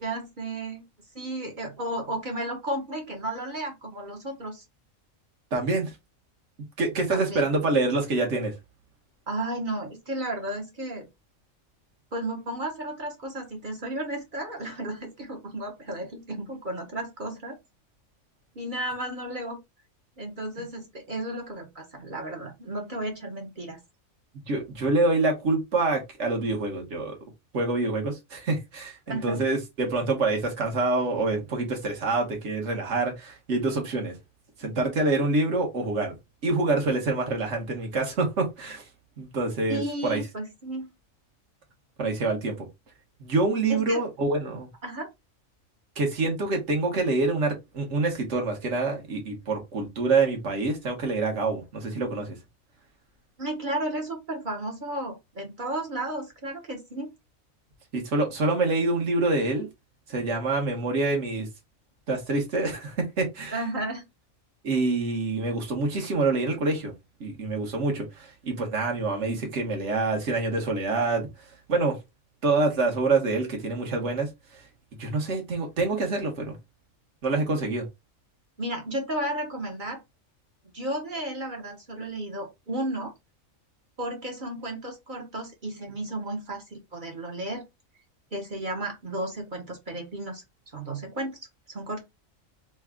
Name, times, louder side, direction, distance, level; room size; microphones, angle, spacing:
voice 1, 0.0-0.9 1.1-4.6 7.1-7.5 9.3-11.1 12.1-17.6 18.5-19.6 20.2-23.8 29.1-29.4 39.7-40.9 43.7-44.0 44.8-45.1 53.4-57.1 63.5-64.0 78.6-80.0 80.7-83.1 84.0-87.6 88.3-90.4 90.7-91.4 91.7-92.0, right 1 dB, 40° right, 1.1 m, -33 dB
voice 2, 5.5-5.9 6.8-8.5 24.5-27.1 27.5-34.1 34.6-36.1 36.4-38.8 39.2-40.2 42.0-42.7 43.2-44.7 46.0-52.4 57.9-59.7 60.1-61.5 62.1-63.6 64.6-66.9 67.2-71.3 71.7-72.0 72.4-74.6 75.0-76.6 77.2-77.8, right 3 dB, 60° right, 1.5 m, -26 dB
3.4 x 2.3 x 3.5 m
omnidirectional pair, 1.4 m